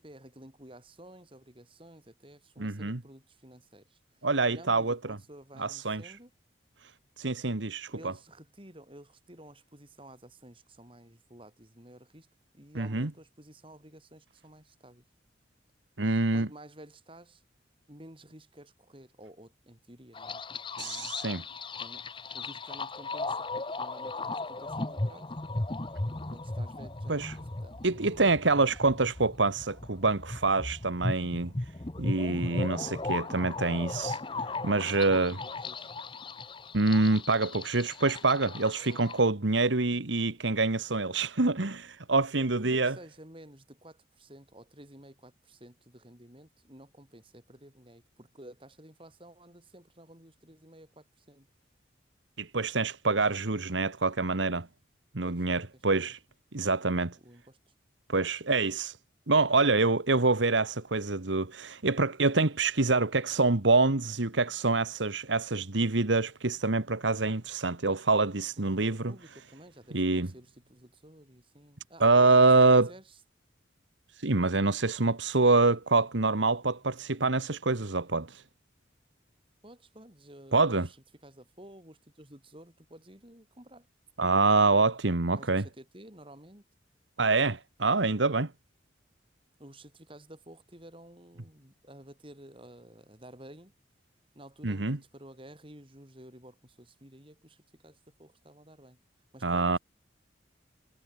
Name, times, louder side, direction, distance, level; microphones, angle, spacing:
voice 1, 0.0-4.0 4.5-6.3 7.9-12.3 12.5-15.0 16.0-17.4 17.9-20.4 20.8-21.1 21.7-22.1 22.3-25.3 26.1-27.8 34.8-35.3 35.7-35.9 42.6-51.5 55.2-55.5 55.9-56.1 56.8-57.7 68.6-72.3 72.8-73.2 79.6-81.0 81.2-83.9 85.3-86.6 89.6-93.7 94.3-99.0 99.3-99.8, right 1 dB, 30° right, 5.6 m, -52 dB
voice 2, 2.6-3.0 4.2-5.0 5.6-6.2 7.2-8.1 12.7-13.1 16.0-16.5 20.8-21.4 27.1-27.4 27.8-31.5 32.0-34.2 34.6-35.4 36.7-43.0 52.4-54.7 55.1-56.2 56.5-57.2 58.1-59.0 59.3-69.1 69.9-70.3 72.0-72.9 74.2-78.4 80.5-80.9 84.2-85.6 87.2-88.5 94.6-95.0 99.4-99.8, right 3 dB, 80° right, 1.5 m, -26 dB
sound 1, 20.1-39.2, left 2 dB, 25° left, 0.9 m, -37 dB
head